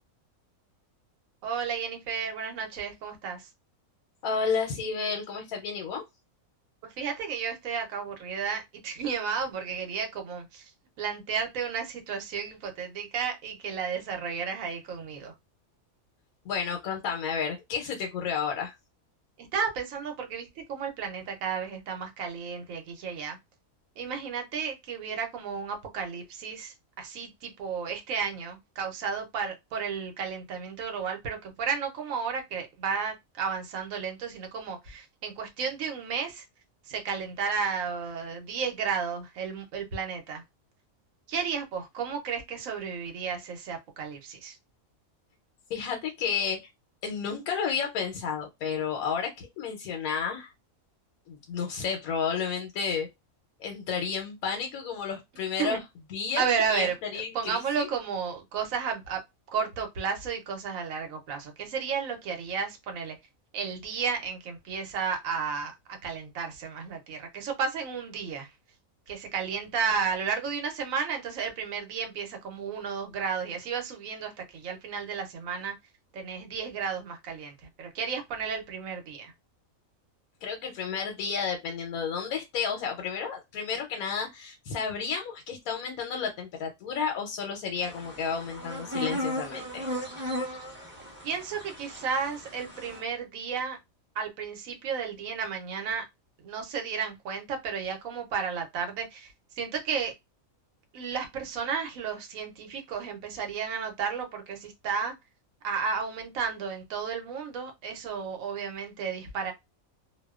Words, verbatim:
Hola Jennifer, buenas noches, ¿cómo estás? Hola, Sibel, ¿cómo estás? ¿Bien y vos? Pues fíjate que yo estoy acá aburrida y te he llamado porque quería como plantearte una situación hipotética y que la desarrollaras ahí conmigo. Bueno, contame, a ver, ¿qué se te ocurrió ahora? Estaba pensando porque viste cómo el planeta cada vez está más caliente aquí y allá. Imagínate que hubiera como un apocalipsis así tipo este año causado par- por el calentamiento global, pero que fuera no como ahora que va avanzando lento, sino como en cuestión de un mes se calentara uh, diez grados el, el planeta. ¿Qué harías vos? ¿Cómo crees que sobrevivirías a ese apocalipsis? Fíjate que nunca lo había pensado, pero ahora que mencionás, no sé, probablemente entraría en pánico como los primeros A días ver, a y ver, estaría en pongámoslo crisis. como cosas a, a corto plazo y cosas a largo plazo. ¿Qué sería lo que harías, ponele, el día en que empieza a, a calentarse más la Tierra? Que eso pasa en un día, que se calienta a lo largo de una semana, entonces el primer día empieza como uno o dos grados y así va subiendo hasta que ya al final de la semana tenés diez grados más calientes. Pero ¿qué harías ponerle el primer día? Creo que el primer día, dependiendo de dónde esté, o sea, primero, primero que nada, ¿sabríamos que está aumentando la temperatura o solo sería como que va aumentando silenciosamente? Pienso que quizás el primer día, al principio del día en la mañana, no se dieran cuenta, pero ya como para la tarde, siento que las personas, los científicos, empezarían a notarlo porque si está a- a- aumentando en todo el mundo, eso obviamente dispara.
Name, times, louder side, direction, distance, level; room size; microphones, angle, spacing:
voice 1, 1.4-3.5 6.8-10.7 11.0-15.3 19.4-23.4 24.0-36.4 36.9-40.4 41.3-44.6 55.6-55.8 56.4-56.9 57.3-59.2 59.5-63.1 63.5-68.5 69.1-75.7 76.1-79.3 91.2-93.8 94.2-96.0 96.4-99.3 99.6-100.1 100.9-105.1 105.6-109.5, right 6 dB, 70° right, 1.1 m, -33 dB
voice 2, 4.2-6.0 16.5-18.7 45.7-46.6 47.0-50.5 51.3-53.1 53.6-55.8 56.1-56.4 56.7-57.9 80.4-89.9, left 6 dB, 90° left, 1.1 m, -31 dB
sound 1, 87.8-93.0, equal, 10° right, 0.5 m, -36 dB
2.6 x 2.1 x 2.3 m
omnidirectional pair, 1.5 m